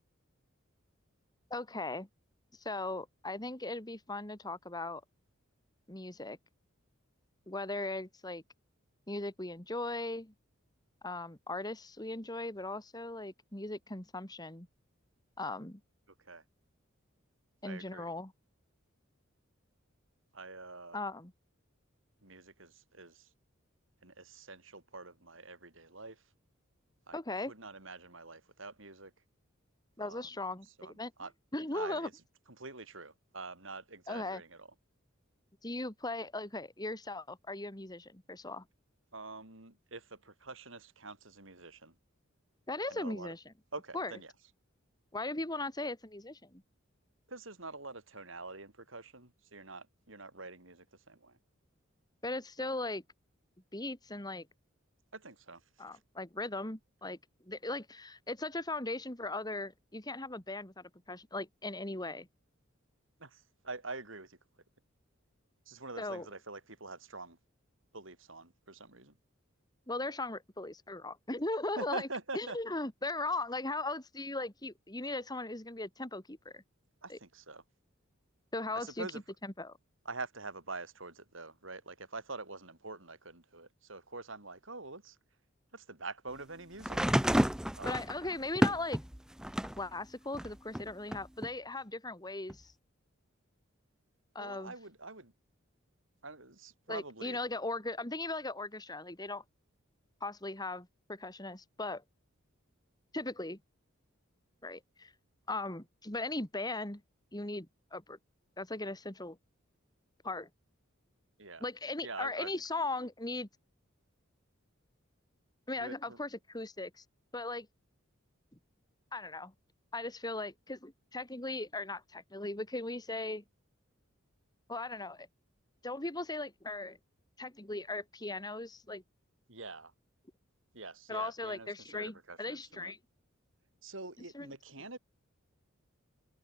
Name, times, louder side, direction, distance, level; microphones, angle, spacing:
voice 1, 1.5-2.1 2.6-5.0 5.9-6.4 7.5-8.4 9.1-10.3 11.0-14.7 15.4-15.8 17.6-18.3 20.9-21.3 27.1-27.5 30.0-31.1 31.5-32.1 34.1-34.4 35.6-38.6 42.7-43.4 43.9-44.1 45.1-46.6 52.2-53.0 53.7-54.5 55.8-57.2 57.5-62.3 66.0-66.3 69.9-72.1 72.3-76.6 77.1-77.2 78.5-79.1 79.4-79.8 87.8-89.0 89.8-92.7 94.3-94.7 96.9-99.4 100.2-102.0 103.1-103.6 104.6-105.1 105.5-107.0 107.3-108.2 108.6-109.4 110.2-110.5 111.6-113.5 115.7-117.0 117.3-117.7 119.1-119.5 119.9-123.4 124.7-125.3 125.8-127.0 127.4-129.0 131.1-133.0 134.3-134.5, left 2 dB, 20° left, 2.6 m, -38 dB
voice 2, 17.6-18.1 20.3-21.0 22.2-23.3 24.0-26.2 27.1-29.1 30.0-30.3 30.8-31.3 31.7-32.1 32.6-34.7 39.1-41.9 42.9-43.3 43.7-44.3 47.3-51.4 52.6-52.7 55.1-55.6 63.2-64.4 65.7-67.4 67.9-69.2 71.8-72.6 77.0-77.6 78.7-79.2 80.0-85.2 85.7-87.0 87.8-88.1 94.4-95.3 96.2-97.4 111.4-111.7 112.0-112.5 115.8-116.2 129.5-129.9 130.7-132.9 133.8-135.0, right 3 dB, 65° right, 6.0 m, -46 dB
sound 1, 86.8-89.8 90.3-91.5 92.5-92.6, equal, 5° right, 0.7 m, -31 dB
head